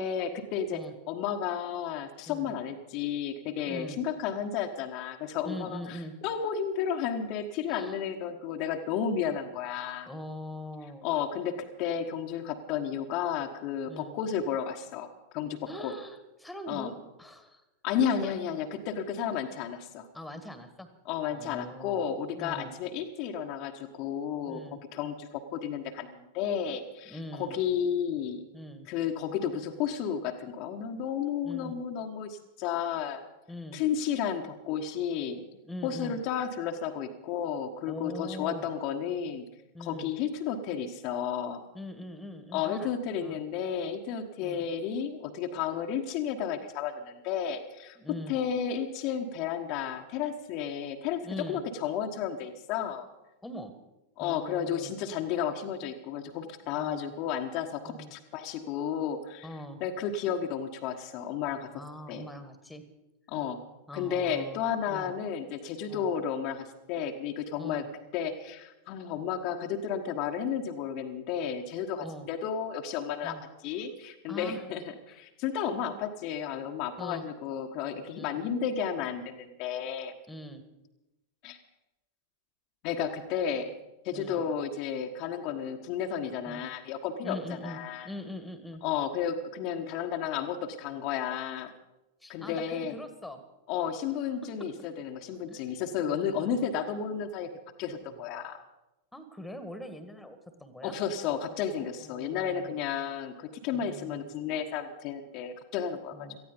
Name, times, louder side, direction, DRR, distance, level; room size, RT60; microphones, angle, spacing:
voice 1, 0.0-10.1 11.0-15.1 15.3-15.9 16.7-16.9 17.8-20.1 21.0-24.6 24.9-28.4 28.9-33.2 33.7-35.4 35.8-39.4 39.8-41.6 42.5-53.1 54.2-59.5 59.8-61.8 62.1-62.2 63.3-63.6 63.9-67.8 68.1-73.4 73.6-80.1 81.4-81.6 82.8-83.7 84.0-88.1 88.8-91.7 92.3-92.9 93.7-97.5 97.8-98.6 100.8-106.4, left 8 dB, 45° left, 3 dB, 1.4 m, -32 dB
voice 2, 3.7-4.0 5.4-6.1 7.7-8.0 10.1-11.0 13.9-14.1 15.7-17.6 18.2-18.3 20.1-20.9 21.3-22.1 22.4-22.7 24.5-24.8 27.1-27.5 28.5-28.9 31.4-31.7 33.5-33.8 35.6-36.2 37.9-38.7 39.7-40.1 41.7-42.9 43.2-43.4 44.4-44.6 48.0-48.4 51.2-51.6 53.4-53.7 54.2-55.0 56.7-57.1 57.8-58.1 59.4-59.8 61.7-62.8 63.9-64.6 64.9-65.1 65.9-66.1 67.6-67.9 72.0-72.3 73.2-73.4 74.3-74.6 77.0-77.2 78.2-78.4 80.3-80.6 84.1-84.4 86.5-86.6 87.2-87.8 88.0-88.8 92.2-93.4 95.5-95.6 96.1-96.6 99.1-100.9 102.0-102.8 103.7-104.3 106.1-106.4, left 1 dB, 5° left, 10 dB, 1.8 m, -42 dB
18.5 x 14.0 x 5.3 m, 0.96 s
figure-of-eight pair, 90°, 0 cm